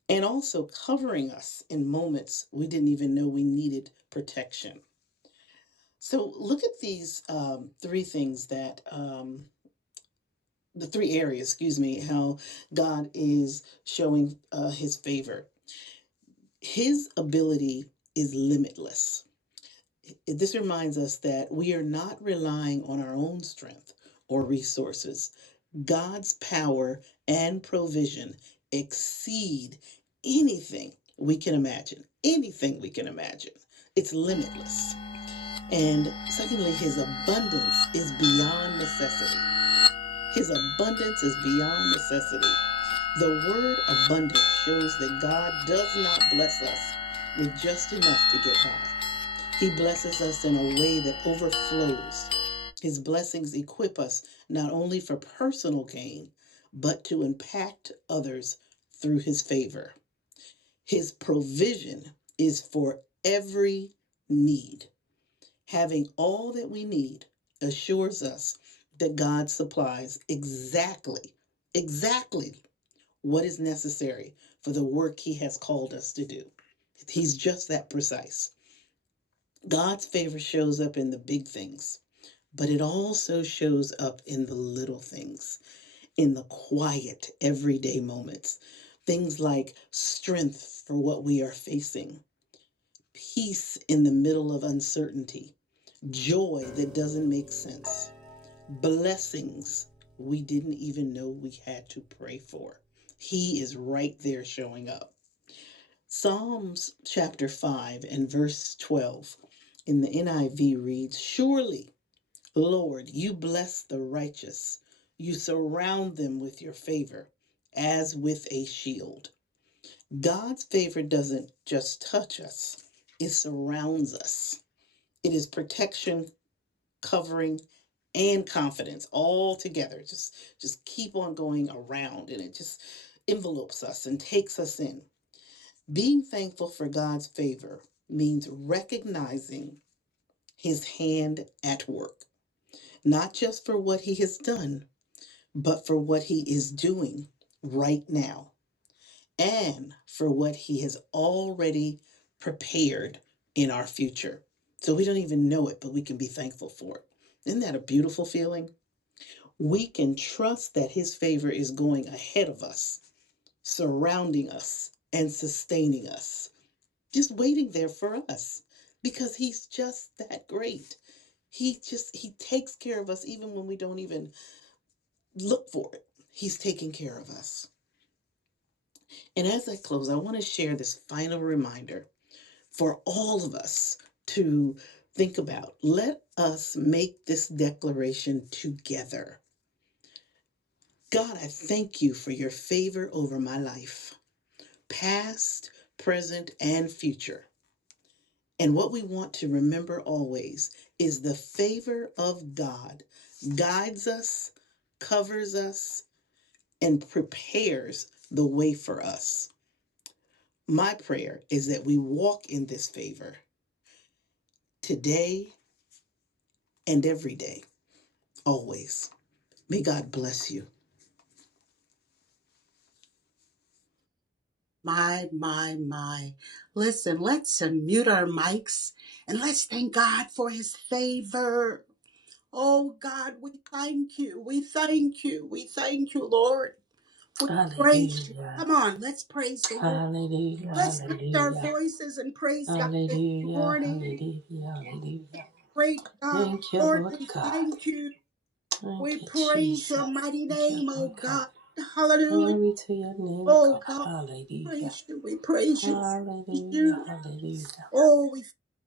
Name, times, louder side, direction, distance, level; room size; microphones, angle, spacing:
voice 1, 0.1-3.8 4.1-4.7 6.0-9.4 10.7-15.4 15.7-16.0 16.6-17.8 18.2-19.2 19.6-19.7 20.3-23.8 24.3-25.5 25.7-27.0 27.3-28.4 28.7-29.9 30.2-30.9 31.2-32.0 32.2-33.5 34.0-34.9 35.3-39.4 40.3-42.6 42.8-46.8 47.3-48.9 49.4-52.3 52.8-56.3 56.7-58.5 59.0-59.9 60.4-60.5 60.9-62.1 62.4-62.9 63.2-63.9 64.3-64.8 65.7-67.2 67.6-68.5 69.0-71.2 71.7-72.6 73.2-74.3 74.6-76.4 77.1-78.5 79.6-82.0 82.2-92.2 93.1-95.5 96.0-98.1 98.7-99.8 100.2-101.8 102.2-102.7 103.2-105.0 105.5-105.8 106.1-109.3 109.9-111.8 112.6-114.7 115.2-117.2 117.7-119.1 119.8-122.8 123.2-124.6 125.2-126.3 127.0-127.6 128.1-135.0 135.5-137.8 138.1-139.8 140.6-142.1 142.7-144.8 145.2-147.2 147.6-148.5 149.4-152.0 152.4-153.1 153.6-154.4 154.8-157.0 157.5-158.7 159.2-163.0 163.6-164.9 165.1-166.5 167.1-168.5 169.0-170.8 171.5-174.6 175.3-175.9 176.4-177.7 179.1-182.0 182.3-183.9 184.3-189.4 191.1-194.2 194.6-195.6 196.0-197.4 198.6-200.7 201.0-204.5 205.0-206.0 206.8-208.0 208.3-209.5 210.7-213.4 214.8-215.5 216.9-217.6 218.5-219.1 219.7-220.7, left 2 dB, 60° left, 0.7 m, -29 dB
sound 1, 34.3-52.7, left 7 dB, 30° left, 0.3 m, -28 dB
Piano, 96.6-102.8, left 1 dB, 5° right, 1.0 m, -49 dB
voice 2, 224.8-231.8 232.5-236.7 237.8-238.1 238.6-240.0 240.7-241.0 241.3-242.9 243.5-244.2 245.8-247.0 247.5-248.1 249.0-251.5 251.8-252.5 253.5-254.0 254.6-255.9 256.7-257.1 257.9-258.5, right 2 dB, 25° right, 0.6 m, -26 dB
voice 3, 237.4-238.7 239.6-241.8 242.7-245.5 246.3-247.7 248.7-250.1 250.7-251.5 252.3-254.9 255.8-257.9, right 3 dB, 65° right, 0.9 m, -31 dB
3.5 x 2.5 x 3.3 m
head